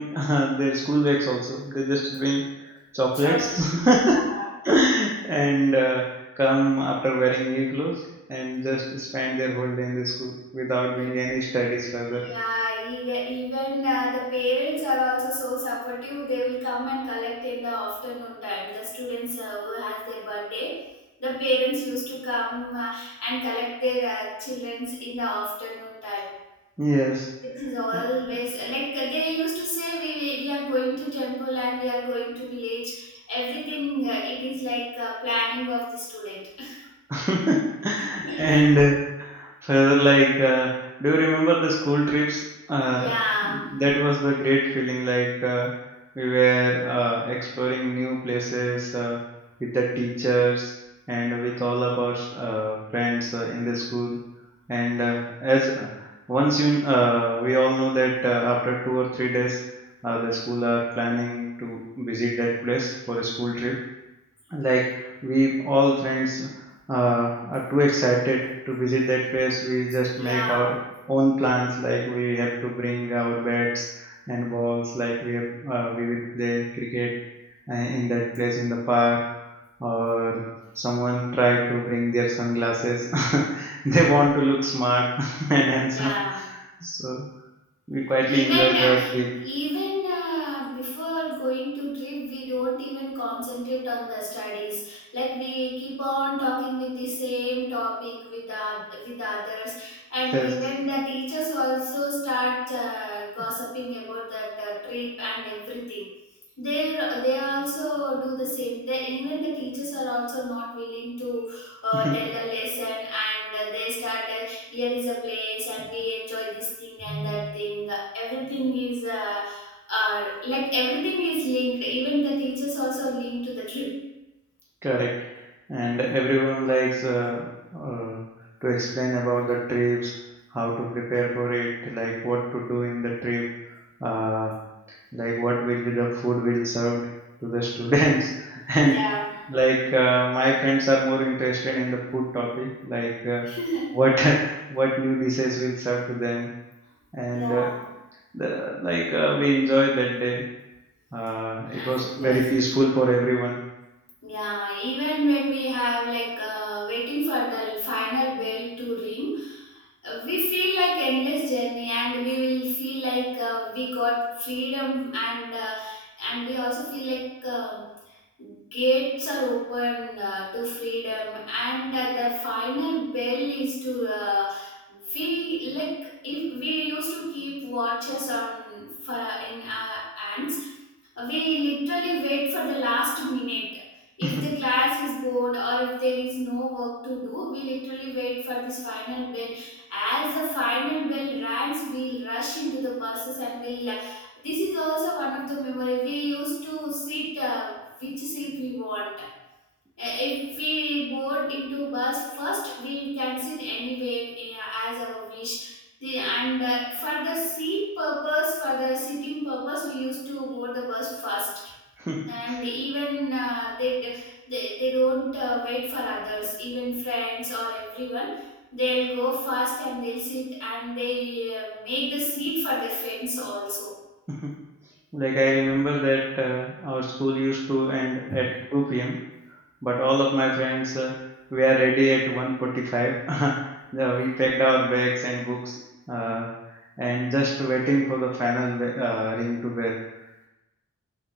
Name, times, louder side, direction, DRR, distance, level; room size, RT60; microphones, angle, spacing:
voice 1, 0.0-2.7 2.9-4.3 4.6-12.2 26.8-27.3 27.9-28.4 37.1-43.1 43.4-45.7 46.2-49.2 49.6-50.7 51.1-54.2 54.7-59.6 60.0-63.8 64.5-66.5 66.9-70.8 71.1-77.1 77.7-79.2 79.8-80.4 80.8-87.2 87.9-89.3 100.3-100.5 112.0-112.1 124.8-128.2 128.6-130.2 130.5-133.6 134.0-134.6 134.9-137.1 137.4-139.0 139.5-143.5 143.9-146.5 147.1-147.7 148.3-150.4 151.1-153.6 184.2-184.4 212.0-212.6 224.3-224.5 225.1-229.2 229.8-231.1 231.5-235.8 236.1-236.5 237.0-240.0, right 1 dB, 10° right, -2 dB, 0.3 m, -24 dB
voice 2, 12.1-20.7 21.2-26.3 27.6-36.8 38.2-38.6 42.9-43.7 70.2-70.7 85.9-86.4 88.3-89.1 89.4-106.0 106.6-123.9 138.9-139.3 143.5-143.9 147.3-147.9 151.7-152.4 154.2-159.7 160.0-167.8 168.4-180.7 181.2-183.8 184.2-197.7 198.0-199.3 200.0-211.5 212.2-218.5 218.7-223.9 228.3-228.4, equal, 75° left, -6 dB, 1.1 m, -28 dB
2.3 x 2.3 x 3.6 m, 0.96 s
head